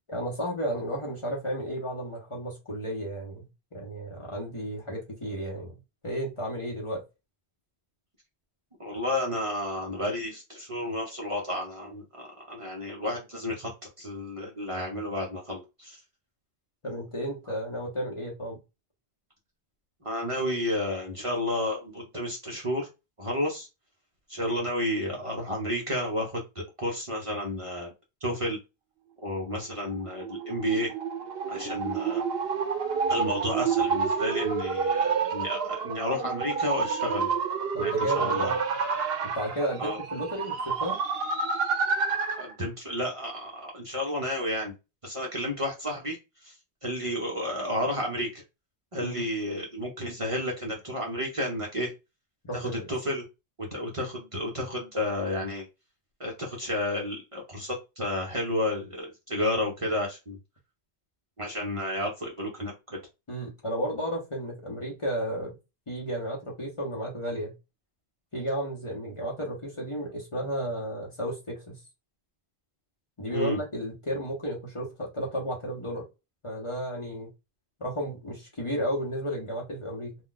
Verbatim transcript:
يعني يا صاحبي، يعني الواحد مش عارف يعمل ايه بعد ما يخلص كلية. يعني يعني عندي حاجات كتير. يعني ايه انت عامل ايه دلوقتي؟ والله انا انا بقالي ست شهور بنفس الوضع. انا انا يعني الواحد لازم يخطط لل- اللي هيعمله بعد ما يخلص. طب انت إيه؟ انت ناوي تعمل ايه؟ طب انا ناوي آه، ان شاء الله قدامي ست شهور واخلص. ان شاء الله ناوي اروح امريكا واخد كورس مثلا آه، توفل، ومثلا الام بي اي، عشان آه، الموضوع اسهل بالنسبه لي اني آه، اني اني اروح امريكا واشتغل طب ده هناك ان شاء جامد الله. ده. انت على كده اه قدمت في اللوتري وكسبتها؟ قدمت في... لا آه، ان شاء الله ناوي يعني. بس انا كلمت واحد صاحبي قال لي اروح امريكا. قال امم لي ممكن يسهل لك انك تروح امريكا، انك ايه، روح تاخد تدرس. التوفل وت- وتاخد وتاخد آه، يعني آه، تاخد شا- كورسات آه، حلوة التجارة وكده، عشان عشان يعرفوا يقبلوك هناك وكده. امم انا برضه اعرف ان في امريكا في جامعات رخيصة وجامعات غالية. في جامعة من زي- من الجامعات الرخيصة دي اسمها ساوث تكساس. دي بيقول امم لك الترم ممكن يخش له في تلاتة اربعة آلاف دولار. فده يعني رقم مش كبير قوي بالنسبة للجامعات اللي في امريكا.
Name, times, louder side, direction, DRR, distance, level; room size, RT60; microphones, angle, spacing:
voice 1, 0.1-5.8 6.0-7.0 16.8-18.6 31.6-31.8 37.7-38.5 39.2-41.0 49.0-49.3 52.4-52.9 63.3-65.6 65.9-67.5 68.3-71.8 73.2-76.0 76.4-77.3 77.8-80.2, equal, 35° left, -2 dB, 0.8 m, -33 dB
voice 2, 8.8-13.7 14.0-16.0 20.0-22.9 23.2-23.7 24.3-27.9 28.2-28.6 29.2-30.9 31.5-32.2 33.1-37.3 37.8-38.6 39.8-40.0 42.4-44.7 45.0-46.5 46.8-48.4 48.9-51.9 52.5-53.2 53.6-55.6 56.2-60.4 61.4-63.0 73.3-73.6, left 1 dB, 35° right, -1 dB, 0.7 m, -31 dB
sound 1, 29.9-42.5, right 5 dB, 70° right, 0.9 m, -29 dB
2.3 x 2.2 x 3.8 m, 0.26 s
omnidirectional pair, 1.1 m